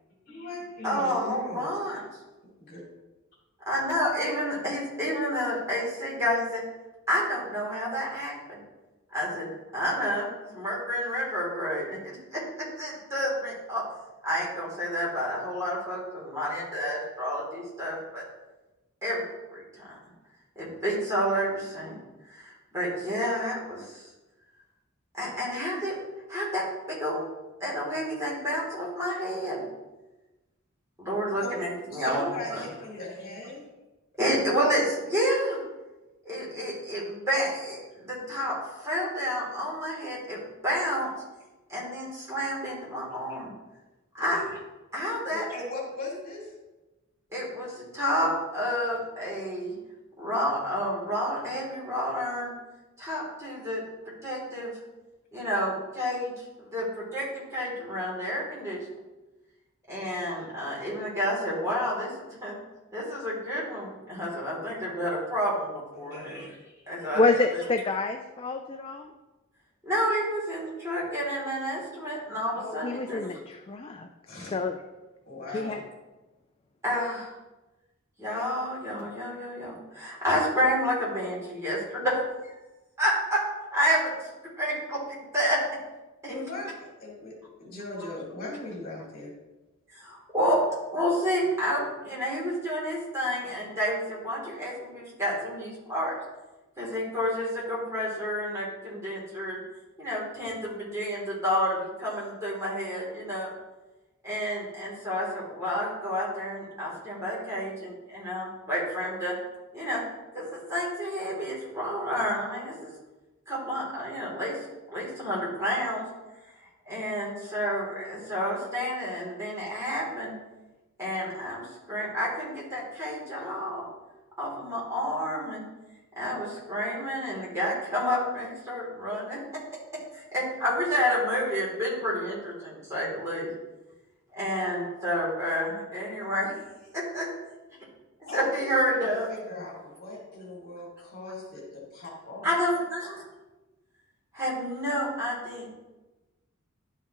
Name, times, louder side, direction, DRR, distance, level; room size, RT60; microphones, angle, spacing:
voice 1, 0.3-2.0 2.6-2.8 31.4-31.6 31.9-33.7 44.2-44.4 45.3-46.5 65.9-66.4 74.3-74.5 75.2-75.8 86.3-87.3 87.6-89.3 138.2-142.5, left 2 dB, 45° left, -4 dB, 2.8 m, -39 dB
voice 2, 0.8-2.0 3.7-6.6 7.1-8.6 9.1-13.8 14.2-18.2 19.0-19.2 20.6-22.0 22.3-24.0 25.1-25.9 26.3-27.2 27.6-29.6 31.0-32.2 32.5-32.7 34.2-35.6 36.2-38.6 38.8-41.1 41.7-43.5 44.1-44.4 44.9-45.4 47.3-49.8 50.2-52.5 53.0-54.7 55.3-58.8 59.9-62.5 62.9-66.5 66.9-67.6 69.8-73.3 75.5-75.6 76.8-77.3 78.2-82.1 83.0-83.4 83.7-84.1 84.6-85.6 86.2-86.4 89.9-90.6 90.9-96.1 96.8-99.6 100.0-103.5 104.2-109.3 109.7-110.0 110.3-112.9 113.5-114.5 114.9-116.0 116.9-120.3 121.0-123.9 124.4-125.6 126.2-129.4 130.1-133.5 134.4-136.5 136.9-137.3 138.3-139.3 142.4-143.2 144.3-145.7, equal, 15° right, -6 dB, 3.1 m, -30 dB
voice 3, 67.2-69.1 72.6-74.1 74.5-74.7 75.5-75.8, left 3 dB, 25° left, 5 dB, 0.4 m, -27 dB
11.5 x 5.7 x 3.1 m, 1.1 s
head